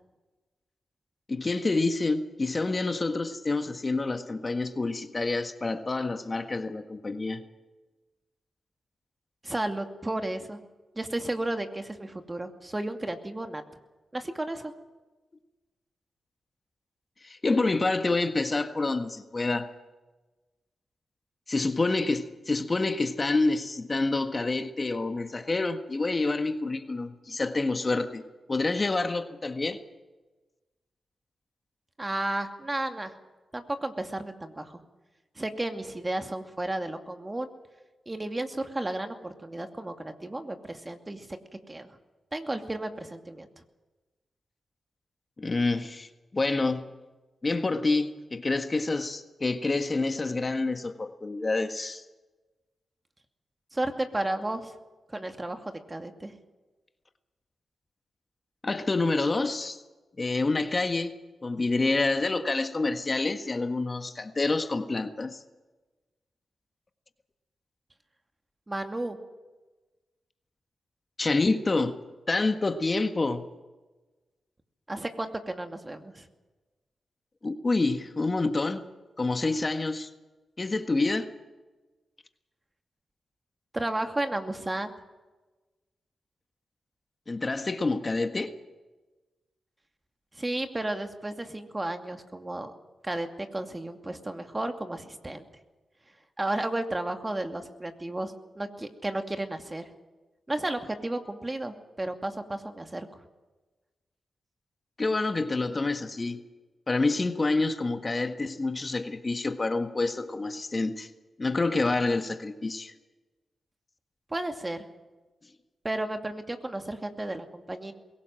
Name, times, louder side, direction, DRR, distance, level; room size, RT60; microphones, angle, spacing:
voice 1, 1.3-7.4 17.2-19.7 21.5-28.2 28.5-29.8 45.4-46.1 46.3-46.9 47.4-52.0 58.6-59.8 60.2-61.1 61.4-65.4 71.2-72.0 72.3-73.4 77.4-78.8 79.2-80.1 80.6-81.3 87.3-88.5 105.0-106.4 106.9-111.1 111.4-112.9, left 3 dB, 40° left, 8 dB, 1.6 m, -27 dB
voice 2, 9.4-10.6 11.0-13.6 14.1-14.7 32.0-33.1 33.5-34.7 35.4-37.5 38.1-41.3 41.7-41.9 42.3-43.5 53.7-54.7 55.1-56.3 68.7-69.2 74.9-76.3 83.7-84.9 90.3-92.7 93.0-93.3 93.5-95.4 96.4-99.9 100.5-103.1 114.3-114.8 115.8-117.9, right 1 dB, 25° right, 6 dB, 2.5 m, -33 dB
21.5 x 18.0 x 7.7 m, 1.2 s
cardioid pair, 50°, 0 cm